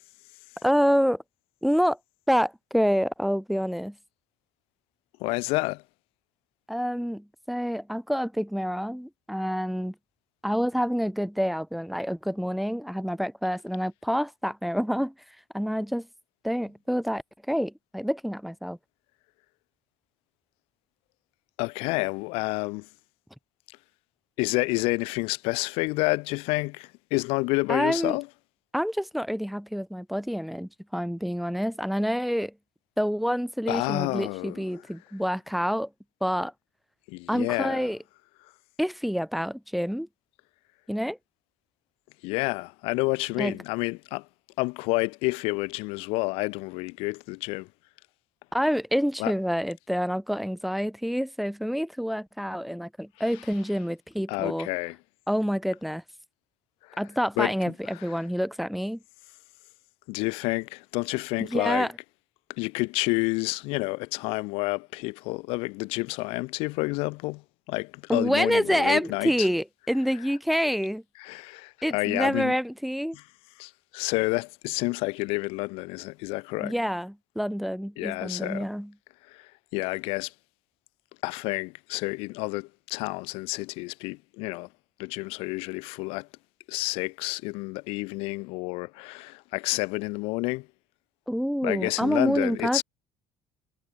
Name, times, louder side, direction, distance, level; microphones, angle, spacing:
voice 1, 0.6-1.2 1.6-2.0 2.3-3.9 6.7-9.9 10.4-15.1 15.5-16.1 16.4-17.2 17.5-18.8 27.7-28.2 28.7-32.5 33.0-35.9 36.2-36.5 37.3-38.0 38.8-40.1 40.9-41.2 43.4-43.6 48.5-54.7 55.3-56.0 57.0-59.0 61.5-61.9 68.1-71.0 71.8-73.2 76.6-78.9 91.3-92.8, equal, ahead, 1.1 m, -27 dB
voice 2, 5.2-5.8 21.6-22.9 24.4-28.3 33.7-34.8 37.1-37.9 42.2-44.2 44.6-47.7 49.2-49.3 54.3-55.0 57.4-57.5 57.9-58.1 60.1-61.9 62.6-67.4 67.7-69.5 71.2-72.5 73.1-73.2 73.6-76.8 78.0-78.7 79.7-80.3 81.2-84.7 85.0-86.3 86.7-90.7 91.6-92.8, left 26 dB, 85° left, 1.9 m, -29 dB
cardioid pair, 115°, 9 cm